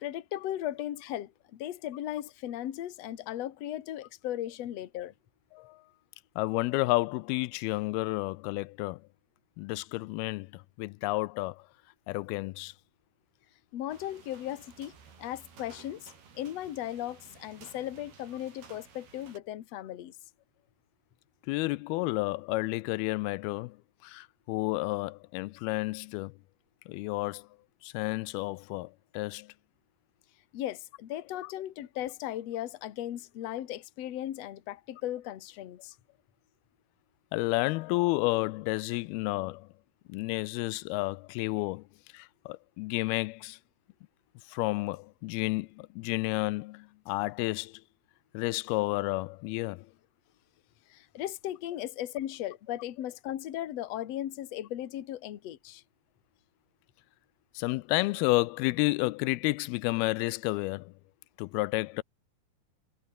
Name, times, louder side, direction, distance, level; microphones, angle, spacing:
voice 1, 0.0-5.1 13.7-14.9 15.2-20.2 30.5-36.0 50.9-55.8, left 12 dB, 55° left, 2.2 m, -37 dB
voice 2, 6.4-9.0 9.6-11.6 12.1-12.7 21.5-23.8 24.0-26.3 26.9-27.5 27.8-29.5 37.3-39.7 40.1-41.8 42.1-43.6 44.5-47.8 48.3-49.9 57.6-60.9 61.4-62.0, left 22 dB, 85° left, 2.5 m, -31 dB
sound 1, 13.9-19.4, right 6 dB, 85° right, 6.5 m, -55 dB
omnidirectional pair, 4.3 m